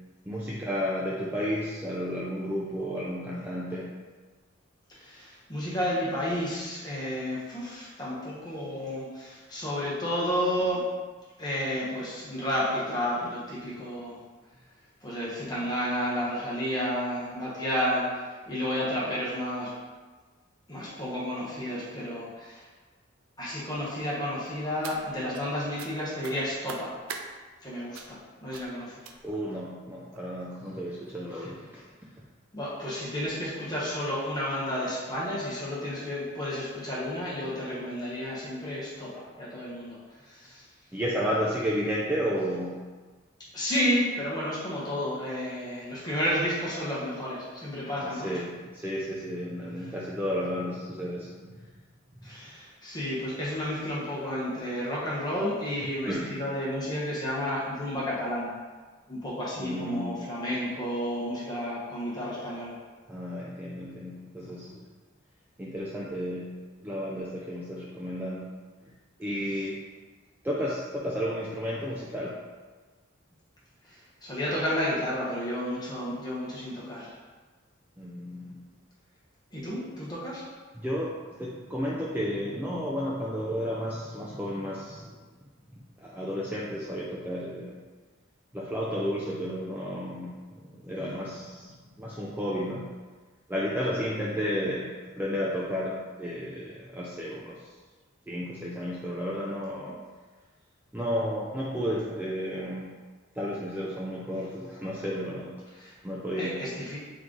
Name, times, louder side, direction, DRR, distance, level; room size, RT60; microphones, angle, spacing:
voice 1, 0.3-3.9 29.2-31.8 40.9-42.8 48.0-51.7 52.2-52.3 56.1-56.4 59.6-60.3 63.1-64.8 65.6-66.5 66.8-68.5 69.2-69.8 70.4-72.4 78.0-78.6 80.8-85.2 85.7-87.8 88.5-91.7 92.0-92.8 93.5-97.6 98.3-100.0 100.9-102.9 103.4-105.6 106.0-106.6, equal, 10° right, -6 dB, 0.3 m, -32 dB
voice 2, 4.9-10.8 11.4-14.2 15.0-19.7 20.7-22.7 23.4-27.0 27.6-29.0 31.4-31.5 32.5-40.0 40.2-40.6 43.5-48.4 52.2-58.6 59.1-62.8 73.8-77.1 79.5-80.5 91.0-91.2 105.8-105.9 106.4-107.0, equal, 20° left, -7 dB, 1.1 m, -31 dB
sound 1, 24.5-25.4 25.8-25.9 26.2-27.3 27.9-28.2 28.5-28.7 29.0-29.5 30.1-30.2 30.6-30.8 31.1-31.2, right 6 dB, 85° right, 0.4 m, -42 dB
3.7 x 3.1 x 3.8 m, 1.4 s
head